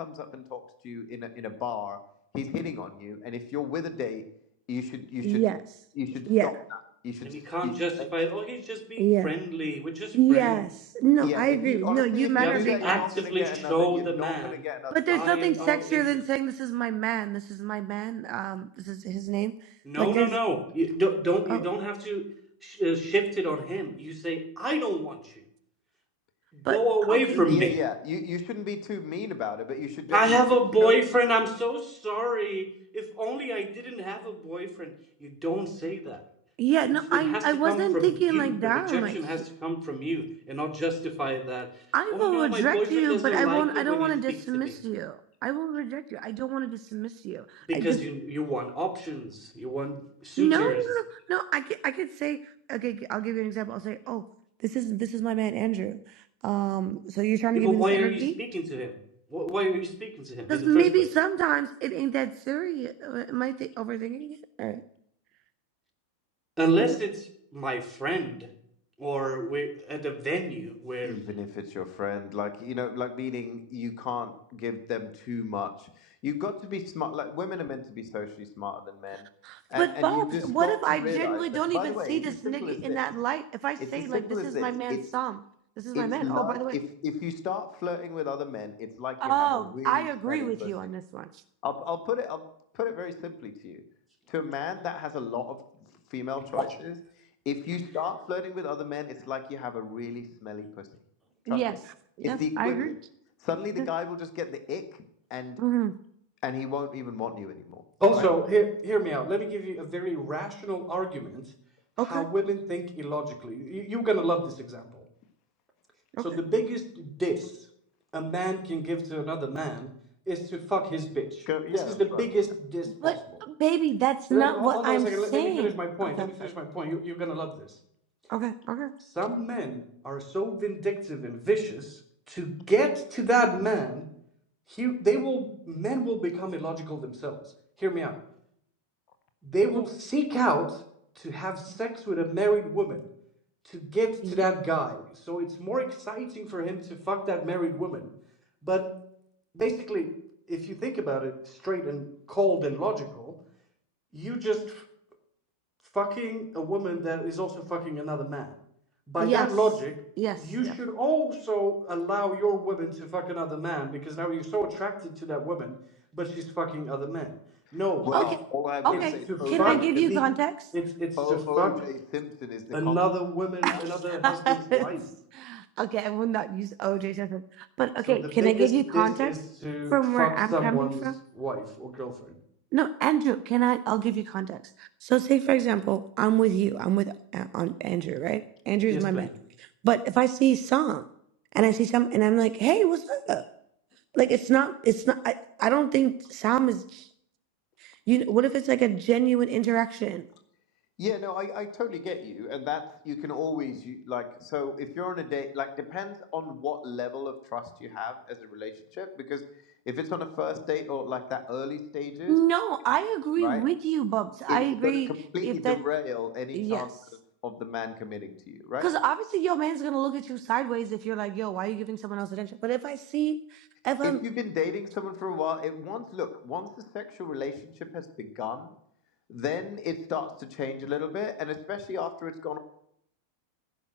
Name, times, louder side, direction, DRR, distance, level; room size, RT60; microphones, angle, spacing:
voice 1, 0.0-2.0 2.3-4.2 4.7-5.4 5.9-6.8 7.0-7.3 7.6-7.7 8.0-8.1 11.2-15.2 15.6-15.7 27.3-30.4 30.8-31.0 71.0-79.3 79.7-82.2 82.4-83.0 84.1-85.0 85.9-90.7 91.6-92.4 92.7-93.8 94.3-95.6 96.1-96.9 97.4-100.9 101.5-101.8 102.2-102.9 103.4-104.8 105.3-105.6 106.4-107.8 108.1-108.3 121.5-122.2 167.7-167.8 168.0-170.1 171.2-173.0 173.7-173.8 201.0-209.4 209.9-212.4 213.4-213.6 214.5-216.9 217.4-218.9 224.0-226.7 226.9-228.7 229.3-232.6, left 7 dB, 40° left, 9 dB, 1.5 m, -33 dB
voice 2, 5.2-5.6 6.3-6.5 9.0-9.3 10.1-13.0 14.9-19.7 20.0-20.4 21.5-21.6 26.6-26.8 27.1-27.4 36.6-39.2 41.9-48.0 50.4-54.2 54.6-58.3 60.5-64.8 79.4-85.4 85.8-86.7 89.2-91.3 101.5-101.7 102.2-102.9 103.8-103.9 105.6-105.9 112.0-112.3 116.2-116.3 123.0-125.8 126.0-126.3 128.3-128.9 139.7-139.8 144.2-144.4 159.2-159.5 160.2-160.7 168.1-168.3 168.8-169.1 169.5-170.5 173.6-174.9 175.3-179.3 179.9-181.1 182.7-189.3 189.6-191.0 191.5-193.4 194.1-197.1 197.8-200.3 212.3-215.1 215.4-215.8 216.5-216.9 218.8-224.2, right 13 dB, 40° right, 13 dB, 0.5 m, -27 dB
voice 3, 7.2-10.6 12.4-12.5 12.8-13.0 13.3-14.5 15.1-16.0 19.8-22.2 22.6-25.3 26.7-27.7 30.1-32.7 32.9-34.9 35.2-36.2 36.9-38.0 38.3-41.7 42.1-44.1 44.5-44.7 47.7-50.8 57.5-59.0 59.3-61.1 66.6-67.3 67.5-68.4 69.0-71.2 108.0-111.4 112.0-115.0 116.2-117.5 118.1-119.9 120.3-121.4 121.7-123.1 124.3-127.7 129.2-132.0 132.3-134.0 134.7-137.4 137.8-138.1 139.4-140.8 141.2-143.0 143.7-148.1 148.6-148.9 149.5-150.1 150.5-153.3 154.1-154.8 155.9-158.5 159.1-159.9 160.4-165.8 166.1-167.3 167.7-168.3 168.9-169.0 169.3-169.8 170.1-170.2 170.7-171.2 171.6-171.7 172.7-175.0 178.1-179.4 179.6-181.1 181.3-182.3 188.9-189.3, right 1 dB, 5° right, 2 dB, 2.9 m, -29 dB
15.5 x 6.5 x 7.7 m, 0.67 s
figure-of-eight pair, 90°, 0 cm